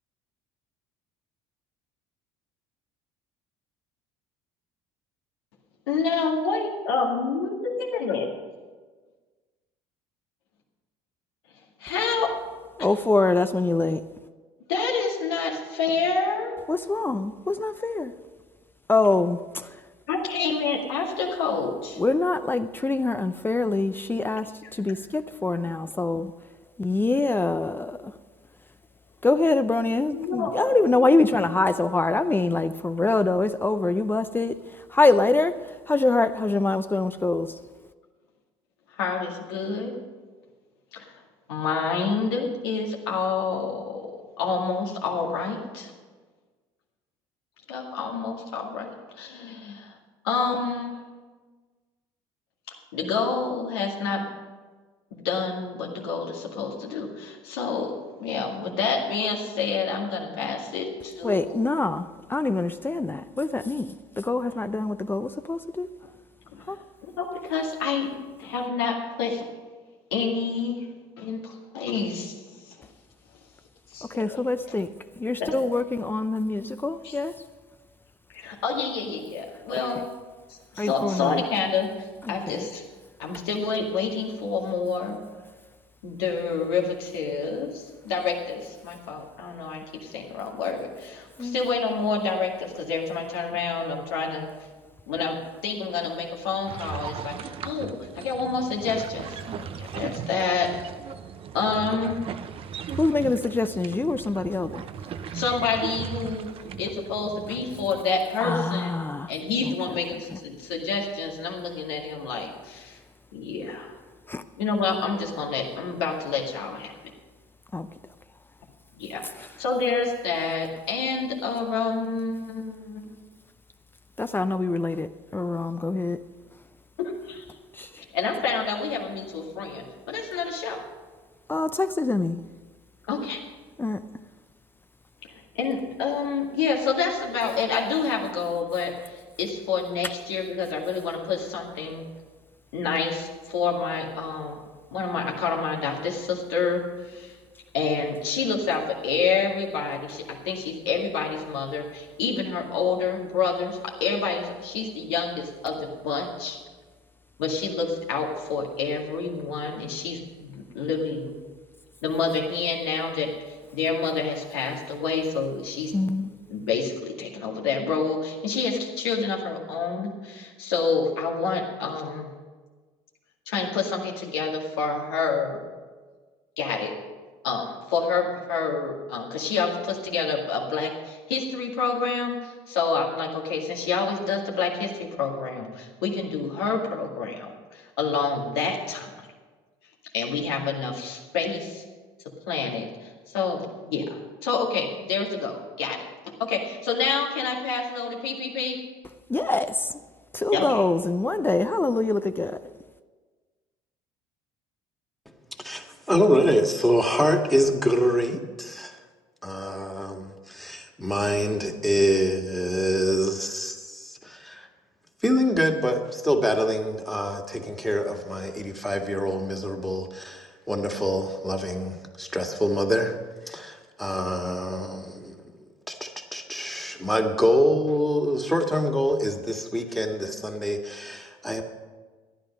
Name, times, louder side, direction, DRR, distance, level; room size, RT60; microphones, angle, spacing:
voice 1, 5.9-8.3 11.8-12.3 14.7-16.6 20.1-22.0 30.1-31.3 38.9-39.9 40.9-41.2 41.5-45.9 47.7-49.9 50.2-51.0 52.9-54.3 55.1-57.9 58.2-61.7 66.5-66.6 67.2-69.5 70.1-70.8 71.2-72.8 73.9-74.4 75.4-75.5 77.0-77.1 78.3-80.0 80.5-82.8 83.2-85.2 86.0-94.5 95.1-97.3 97.6-100.7 101.5-102.2 105.3-106.5 106.8-109.0 109.3-113.0 113.3-113.9 114.6-116.9 119.0-119.2 119.6-123.2 127.0-127.4 128.0-130.8 133.1-133.4 135.5-142.0 142.7-144.6 144.9-147.3 147.7-156.6 157.4-161.3 162.0-172.3 173.5-175.6 176.6-176.9 177.4-189.1 190.1-191.8 192.5-196.0 196.4-198.8 200.5-200.8, left 5 dB, 85° left, -1 dB, 2.1 m, -28 dB
voice 2, 12.8-14.0 16.7-18.1 18.9-19.7 22.0-24.5 24.9-25.0 25.4-26.3 26.8-28.1 29.2-35.5 35.9-37.6 61.2-65.9 66.7-66.8 74.1-74.9 75.2-77.3 80.8-81.4 82.2-82.7 91.4-91.6 102.9-104.8 108.4-109.3 114.3-114.4 117.7-117.9 124.2-126.2 127.7-127.9 131.5-132.4 133.8-134.0 165.9-166.3 199.3-200.0 200.3-202.6, left 3 dB, 15° left, 11 dB, 0.6 m, -24 dB
sound 1, 96.6-108.0, right 8 dB, 50° right, 0.7 m, -38 dB
voice 3, 205.6-209.0 209.4-214.7 215.2-223.1 223.5-225.3 225.9-231.6, equal, ahead, 3 dB, 1.9 m, -25 dB
14.0 x 10.0 x 5.4 m, 1.4 s
hypercardioid pair, 70°, 12 cm